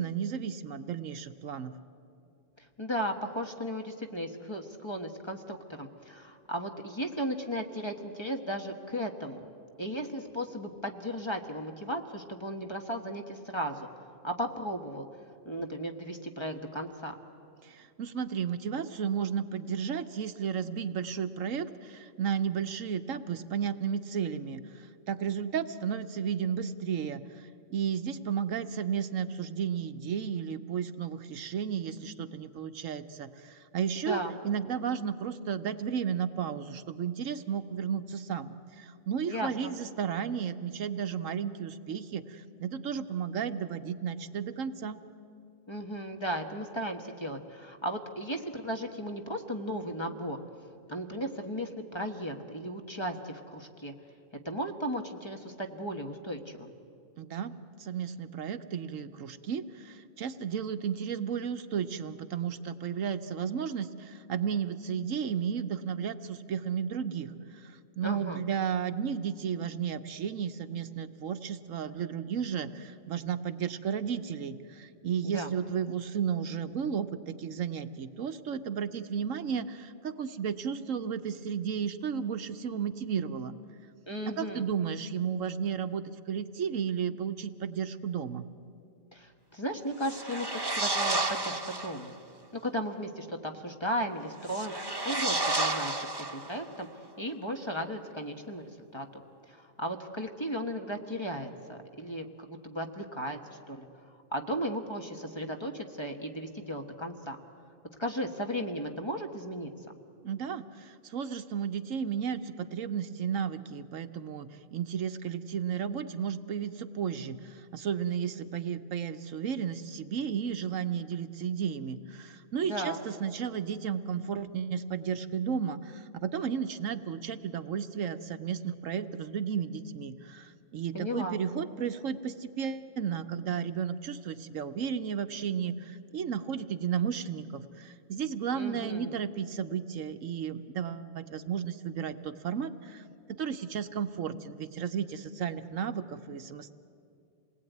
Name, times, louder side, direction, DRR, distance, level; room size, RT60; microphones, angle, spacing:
voice 1, 0.0-1.7 17.6-45.0 57.2-57.5 57.8-83.5 84.3-88.5 110.2-146.8, right 7 dB, 75° right, 9 dB, 1.2 m, -33 dB
voice 2, 2.8-9.5 9.8-13.9 14.2-15.1 15.4-17.1 33.9-34.4 39.3-39.7 45.7-50.4 50.9-53.9 54.4-56.7 68.0-68.4 75.2-75.5 84.1-84.7 89.1-92.2 92.5-96.9 97.2-98.6 98.9-99.2 99.5-103.4 103.7-103.9 104.3-107.4 108.0-109.7 122.7-123.0 130.9-131.4 138.5-139.1, equal, 20° left, 3 dB, 1.4 m, -35 dB
sound 1, 90.0-92.1 94.4-96.8, right 2 dB, 20° right, 1.1 m, -31 dB
27.5 x 19.5 x 9.3 m, 2.5 s
omnidirectional pair, 1.4 m